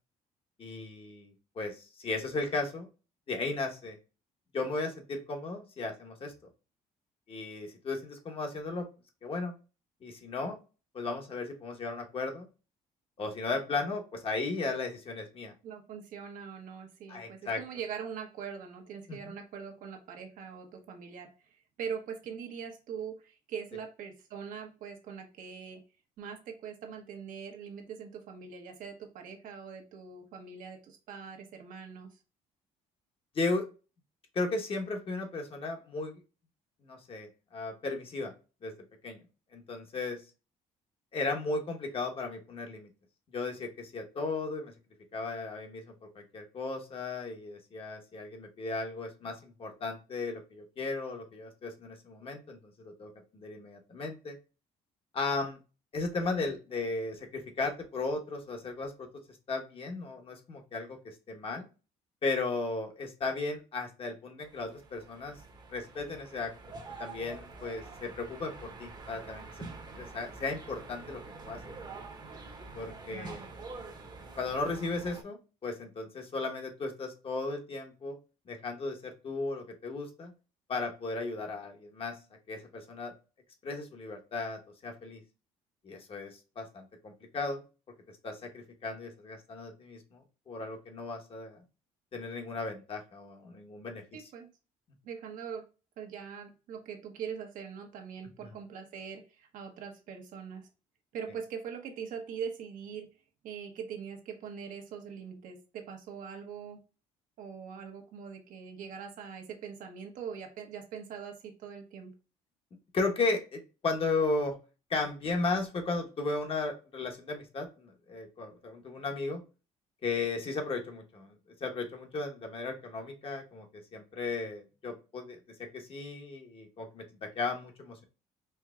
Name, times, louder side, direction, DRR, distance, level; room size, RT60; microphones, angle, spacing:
voice 1, 0.6-2.9 3.3-4.0 4.5-6.3 7.3-8.9 9.2-9.5 10.0-10.6 10.9-12.5 13.2-15.5 17.1-17.6 19.1-19.3 33.3-33.6 34.3-36.2 36.8-38.3 38.6-38.7 39.0-39.2 39.5-40.2 41.1-42.9 43.3-44.7 45.1-54.4 55.1-55.6 55.9-59.1 59.5-61.7 62.2-65.4 65.7-69.5 69.9-71.6 72.7-73.4 74.4-78.2 78.5-80.3 80.7-82.2 82.5-83.1 83.6-85.2 85.8-87.6 88.2-91.6 92.1-94.0 98.4-98.5 112.9-114.5 114.9-119.4 120.0-121.3 121.6-123.6 123.9-125.4 125.7-128.0, left 3 dB, 40° left, 3 dB, 1.1 m, -35 dB
voice 2, 15.6-25.8 26.2-32.1 73.1-73.4 94.1-94.5 95.0-95.7 96.0-100.7 101.1-103.1 103.4-106.8 107.4-112.1, right 7 dB, 70° right, 4 dB, 1.0 m, -42 dB
sound 1, 64.4-75.2, right 3 dB, 30° right, 0.9 m, -46 dB
4.5 x 2.7 x 2.3 m, 0.32 s
cardioid pair, 95°, 14 cm